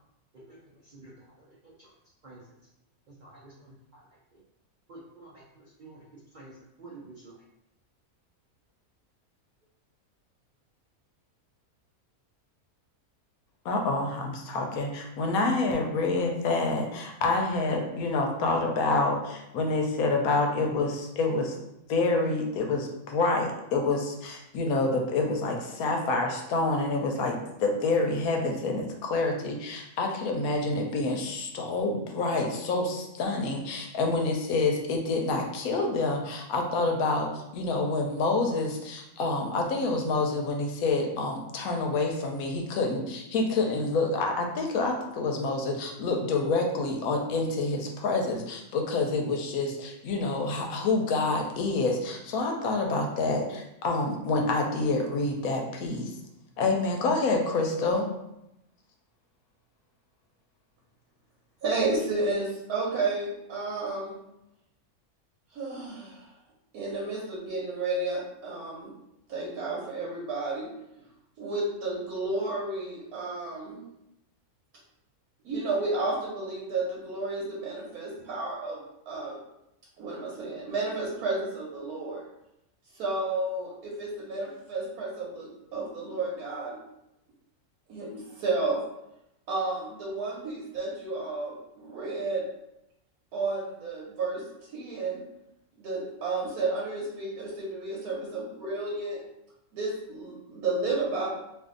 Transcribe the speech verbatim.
It deve essere dato in choice phrases. Questo è risposto a lei. Poi uno mette lo string in this phrase will be joined. Uh-oh, I'm talking. When I had read that, I had, you know, thought about when they said about it was, it was very, it was bright. It was, you know, the it was like sapphire stone, and it was like the very heavens in its clarity. I could imagine it being so bright, so stunning. And when it says it did not kill them, I thought about, you know, when Moses, um, I think it was Moses when he said, um, turn away from me. He couldn't, he couldn't look. I, I think I think it was Moses, look directly on into his presence, because it was just, you know, how, who God is. So I thought about that um, when I did read that piece. Amen. Go ahead, Crystal. Hey, sis. Okay. Um, in the midst of getting ready, um, thank God for everybody. With the glory, um, you know, we often believe that the glory is the manifest power of, uh, what am I saying? Manifest presence of the Lord. So if it's the manifest presence of the, of the Lord God himself, um, the one piece that you all read on the verse ten, the um said under his feet there seemed to be a surface of brilliant. This the Living Bible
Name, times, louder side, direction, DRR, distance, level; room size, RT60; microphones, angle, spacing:
voice 1, 0.5-1.9 2.2-2.4 3.2-4.0 4.3-4.4 4.9-7.3, right 2 dB, 65° right, -7 dB, 0.4 m, -50 dB
voice 2, 13.6-21.6 21.9-56.1 56.6-58.1, left 3 dB, 80° left, 2 dB, 1.1 m, -27 dB
voice 3, 61.6-64.2 65.5-66.3 66.7-68.9 69.3-70.7 71.4-73.8 75.4-78.8 79.1-79.4 80.0-82.2 82.9-86.8 87.9-88.8 89.5-92.5 93.3-94.4 94.7-95.2 95.8-99.2 99.7-101.3, right 3 dB, 85° right, -4 dB, 1.2 m, -32 dB
2.6 x 2.6 x 3.6 m, 0.86 s
omnidirectional pair, 1.5 m